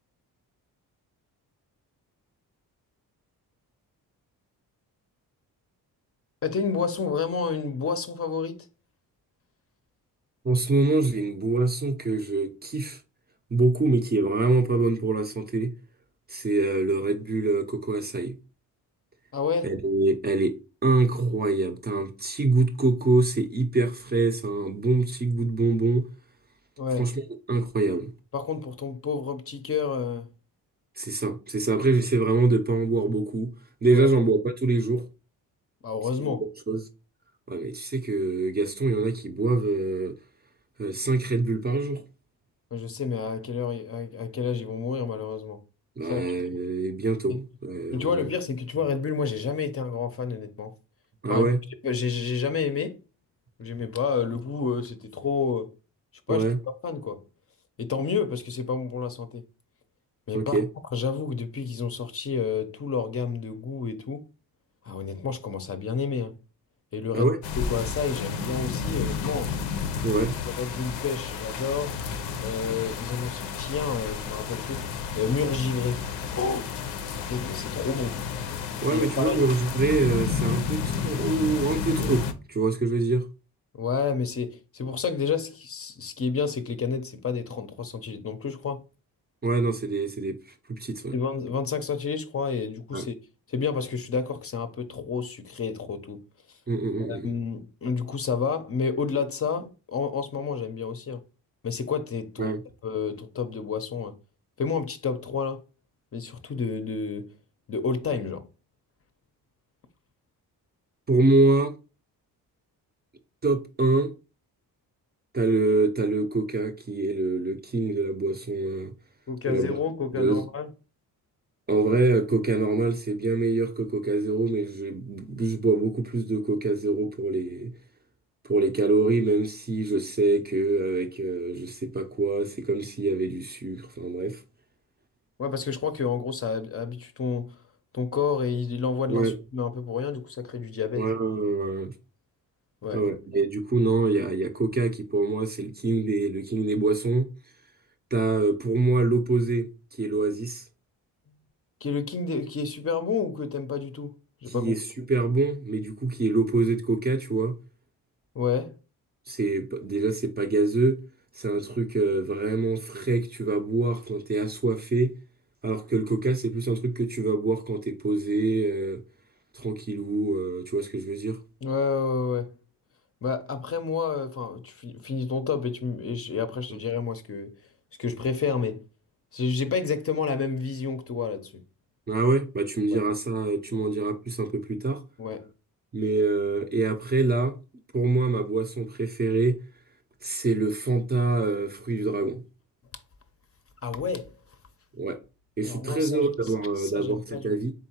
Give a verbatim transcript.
Ah, t'as une boisson, vraiment une boisson favorite? En ce moment, j'ai une boisson que je kiffe beaucoup, mais qui est vraiment pas bonne pour la santé. C'est euh, le Red Bull euh, Coco Açaï. Ah ouais? Elle est, elle est incroyable. T'as un petit goût de coco, c'est hyper frais, c'est un bon petit goût de bonbon. Ouais. Franchement, incroyable. Par contre, pour ton pauvre petit cœur, euh, C'est ça, c'est ça. Après, j'essaie vraiment de pas en boire beaucoup. Déjà, ouais. j'en bois pas tous les jours. Bah, C'est une heureusement. bonne chose. Ouais, mais tu sais que Gaston, il y en a qui boivent euh, euh, cinq Red Bull par jour. Moi, je sais, mais à quelle heure, ils- à, à quel âge ils vont mourir, malheureusement. Bah, C'est vrai que- euh, bientôt. Et, et tu vois, le Euh, pire, c'est que tu vois, Red Bull, moi, j'ai jamais été un grand fan, honnêtement. Ah Enfin, ouais? j'ai j'ai- j'ai jamais aimé. J'aimais pas. euh, Le goût, euh, c'était trop. euh, je sais pas, j'étais Ouais, pas fan, quoi. Et tant mieux, parce que c'est pas bon pour la santé. Mais par ok. contre, j'avoue que depuis qu'ils ont sorti euh, tout leur gamme de goûts et tout, ah, honnêtement, je commence à bien aimer, hein. Et le Ah Red Bull ouais? Coco Açaï, j'aime bien aussi, honnêtement. Ouais. Le Red Bull Pêche, j'adore. Euh, ils en ont sorti un, euh, je me rappelle plus. Euh, mûr givré. Oh, c'était, c'est trop bon. Ouais, Et mais tu vois, pareil. le givré, euh, c'est un peu trop, un peu trop. Tu vois ce que je veux dire? Ouais, mais c'est c'est pour ça que déjà, ce qui, ce qui est bien, c'est que les canettes, c'est pas des trente-trois centilitres non plus, je crois. Ouais, non, c'est des, c'est des plus petites, C'est ouais. vingt vingt-cinq centilitres, je crois. Et du coup, Ouais. c'est c'est bien parce que je suis d'accord que c'est un peu trop sucré, trop tout. Hum, hum, hum, hum. Hum, du coup, ça va. Mais au-delà de ça, en, en ce moment, j'aime bien aussi, hein. Mais c'est quoi tes, ton, Ouais. euh, ton top de boisson, hein? Fais-moi un petit top trois là. Mais surtout de, de, de all time, genre. Pour moi, top un, t'as le, t'as le Coca qui est le, le king de la boisson. euh, de Coca la boisson. zéro, Coca gazeuse. normal. En vrai, euh, Coca normal, c'est bien meilleur que Coca zéro, mais je, je bois beaucoup plus de Coca zéro pour les, pour les calories, même si je sais que avec euh, je sais pas quoi, c'est comme s'il y avait du sucre, enfin bref. Ouais, parce que je crois que en gros, ça hab- habitue ton, ton corps et il, il envoie de l'insuline Ouais, mais un peu pour rien. Du coup, ça crée du ouais, diabète. ouais, ouais, ouais, Ouais. ouais. Et du coup, non, il y a, il y a Coca qui pour moi c'est le king des, le king des boissons. T'as euh, pour moi l'opposé qui est l'Oasis, Qui est le king des- qui est super bon ou que t'aimes pas du tout? J'ai pas qui est compris. super bon, mais du coup qui est l'opposé de Coca, tu vois. Ouais. C'est pas- déjà c'est pas gazeux, c'est un truc euh, vraiment frais que tu vas boire quand t'es assoiffé, alors que le Coca c'est plus un truc que tu vas boire quand t'es posé, euh, tranquillou, euh, tu vois ce que je veux dire? Ouais, ouais, ouais. Bah, après, moi, euh, enfin, tu fi- finis ton top et, tu, m- et, je- et après, je te dirai, moi, ce que, ce que je préfère, mais c'est- j'ai pas exactement la même vision que toi là-dessus. Ah ouais, bah tu me Ouais. diras ça, euh, tu m'en diras plus un peu plus tard. Ouais. Mais euh, et après là, pour moi ma boisson préférée c'est le Fanta euh, fruit du dragon. Ah ouais? Ouais. Et je Alors, suis moi, très ça, heureux je- d'avoir euh, ça, d'avoir j'aime pas cet du tout. avis.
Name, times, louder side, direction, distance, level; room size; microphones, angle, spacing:
voice 1, 6.4-8.7 19.3-19.8 26.8-27.1 28.3-30.3 33.9-34.1 35.8-36.4 42.7-45.6 46.0-46.3 47.3-47.4 47.9-50.7 51.3-51.5 51.8-53.0 53.6-55.7 56.3-56.5 56.8-57.2 57.8-59.4 60.3-60.6 60.9-64.2 64.8-66.4 66.9-69.6 70.1-72.0 72.4-74.8 75.2-76.8 77.1-78.2 78.9-79.4 83.7-88.8 91.1-93.1 93.5-96.2 96.5-96.6 97.0-101.2 101.6-102.5 102.8-104.1 104.6-105.6 106.1-107.3 107.7-108.5 119.3-120.7 135.4-137.6 137.9-141.1 142.8-143.0 151.8-154.1 154.4-154.7 158.3-158.8 171.6-172.6 173.2-177.5 178.0-178.8 179.3-181.6 182.9-183.0 183.7-183.8 185.2-185.5 193.8-194.4 195.6-196.3 196.8-197.5, left 6 dB, 35° left, 0.5 m, -29 dB
voice 2, 10.4-13.0 13.5-15.7 16.3-18.4 19.6-20.5 20.8-26.1 27.0-27.1 27.5-28.1 31.0-33.5 33.8-35.1 36.2-36.3 36.7-36.8 37.5-40.1 40.8-42.0 46.0-48.3 51.2-51.6 56.3-56.6 60.3-60.7 67.1-67.4 70.0-70.3 78.8-83.3 89.4-90.4 90.7-91.1 92.9-93.0 96.7-97.3 102.4-102.6 111.1-111.7 113.4-114.1 115.3-118.9 119.5-119.7 120.1-120.4 121.7-127.7 128.4-134.4 139.1-139.3 141.0-141.9 142.9-147.3 148.1-149.7 150.0-150.7 154.5-154.8 155.1-157.6 159.3-161.0 161.4-165.1 165.6-169.0 169.5-171.4 182.1-185.0 185.9-187.5 187.9-189.6 190.2-192.4 195.0-195.2 195.6-197.7, right 3 dB, 25° right, 0.5 m, -25 dB
sound 1, 67.4-82.3, left 6 dB, 90° left, 0.6 m, -31 dB
3.7 x 3.6 x 2.8 m
cardioid pair, 80°, 39 cm